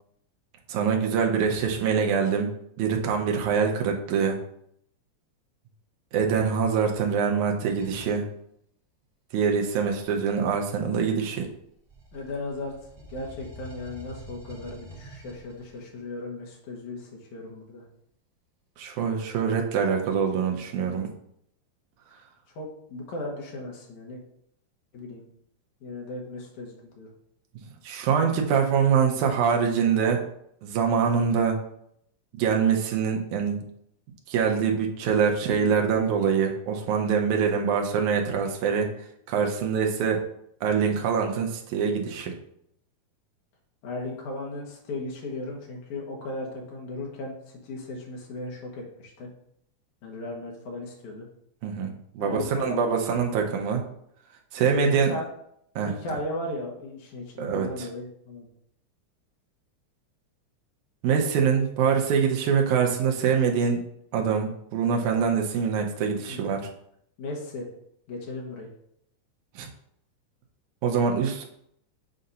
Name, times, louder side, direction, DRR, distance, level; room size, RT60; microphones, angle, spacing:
voice 1, 0.7-4.4 6.1-8.3 9.3-11.5 18.8-21.1 27.8-30.2 30.6-31.6 32.3-33.6 34.3-38.9 39.3-40.2 40.6-42.3 51.6-53.8 54.5-55.1 55.8-55.9 57.4-57.9 61.0-63.8 64.1-66.7 69.6-69.7 70.8-71.4, right 6 dB, 75° right, 2 dB, 2.2 m, -24 dB
sound 1, 7.8-8.3 9.6-11.5 11.9-16.0, right 1 dB, 35° right, 1.4 m, -46 dB
voice 2, 12.1-12.7 13.1-17.8 22.6-24.2 24.9-25.2 25.8-27.1 43.8-47.4 47.6-49.3 50.0-51.3 52.2-53.1 54.6-55.2 55.8-58.5 66.3-66.4 67.2-67.7 68.1-68.7, left 2 dB, 70° left, -1 dB, 2.6 m, -36 dB
7.7 x 2.6 x 5.5 m, 0.72 s
omnidirectional pair, 3.6 m